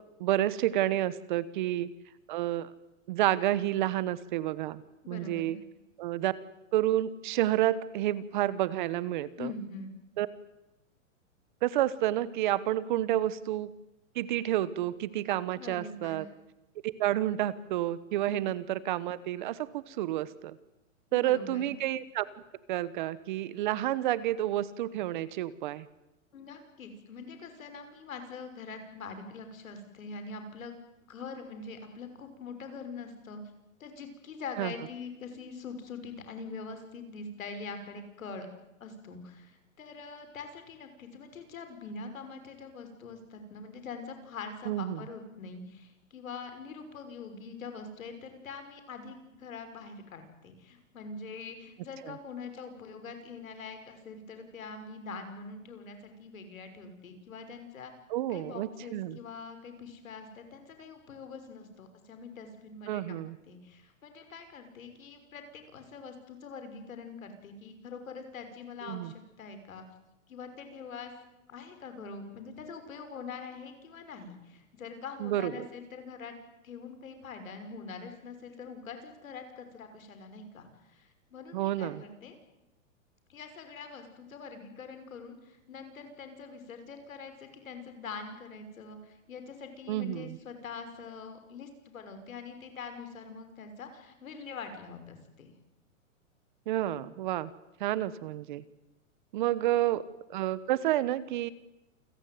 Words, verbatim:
बऱ्याच ठिकाणी असतं, की अ, जागा ही लहान असते बघा. म्हणजे बरोबर. अ, जास्त करून शहरात हे फार बघायला मिळतं. हं, हं. तर कसं असतं ना, की आपण कोणत्या वस्तू किती ठेवतो, किती कामाच्या असतात, बरोबर. किती काढून टाकतो किंवा हे नंतर कामात येईल, असं खूप सुरू असतं. तर अ, तुम्ही बरोबर. काही सांगू शकाल का, की लहान जागेत वस्तू ठेवण्याचे उपाय? नक्कीच. म्हणजे कसं ना, मी माझं घरात बारीक लक्ष असते आणि आपलं घर म्हणजे आपलं खूप मोठं घर नसतं. तर जितकी जागा हां, आहे हां. ती कशी सुटसुटीत आणि व्यवस्थित दिसता येईल याकडे कल असतो. तर अ, त्यासाठी नक्कीच म्हणजे ज्या बिनाकामाच्या ज्या वस्तू असतात ना, म्हणजे ज्यांचा फारसा हं, हं. वापर होत नाही किंवा निरुपयोगी ज्या वस्तू आहेत, तर त्या मी आधी घराबाहेर काढते. म्हणजे जर अच्छा. का कोणाच्या उपयोगात येण्यालायक असेल, तर त्या मी दान म्हणून ठेवण्यासाठी वेगळ्या ठेवते किंवा ज्यांचा काही ओह! बॉक्सेस अच्छा. किंवा काही पिशव्या असतात, त्यांचा काही उपयोगच नसतो, अशा मी डस्टबिनमध्ये हां, हां. टाकते. म्हणजे काय करते, की प्रत्येक असं वस्तूचं वर्गीकरण करते, की खरोखरच त्याची मला हं, हं. आवश्यकता आहे का? किंवा ते ठेवास आहे का खरो म्हणजे त्याचा उपयोग होणार आहे किंवा नाही? जर का होणार बरोबर. असेल, तर घरात ठेवून काही फायदा होणारच नसेल, तर उगाचच घरात कचरा कशाला, नाही का? म्हणून मी हो काय ना. करते, या सगळ्या वस्तूचं वर्गीकरण करून नंतर त्यांचं विसर्जन करायचं की त्यांचं दान करायचं याच्यासाठी हं, म्हणजे हं. स्वतः असं लिस्ट बनवते आणि ते त्यानुसार मग त्याचा विल्हेवाट लावत असते. हां. वाह! छानच म्हणजे. मग अ, अ, कसं आहे ना, की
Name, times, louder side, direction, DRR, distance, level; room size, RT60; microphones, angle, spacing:
voice 1, 0.2-1.9 2.3-2.7 3.1-4.8 5.1-5.6 6.0-6.3 6.7-9.5 10.2-10.3 11.6-13.7 14.1-16.3 16.8-20.5 21.1-22.3 22.7-25.9 34.6-34.7 44.7-45.0 58.1-59.2 62.9-63.4 68.8-69.1 75.2-75.7 81.5-82.0 89.9-90.4 96.7-97.5 97.8-98.6 99.3-100.0 100.3-101.5, right 13 dB, 35° right, 18 dB, 1.1 m, -30 dB
voice 2, 5.1-5.5 9.4-9.9 15.6-16.3 18.3-18.4 21.1-21.7 26.3-30.8 31.1-33.4 33.8-38.5 38.8-57.9 58.3-63.2 63.5-69.8 70.3-71.1 71.5-76.4 76.6-82.4 83.3-95.6, left 4 dB, 85° left, 8 dB, 6.1 m, -44 dB
28.5 x 16.5 x 9.4 m, 0.95 s
hypercardioid pair, 165°, 39 cm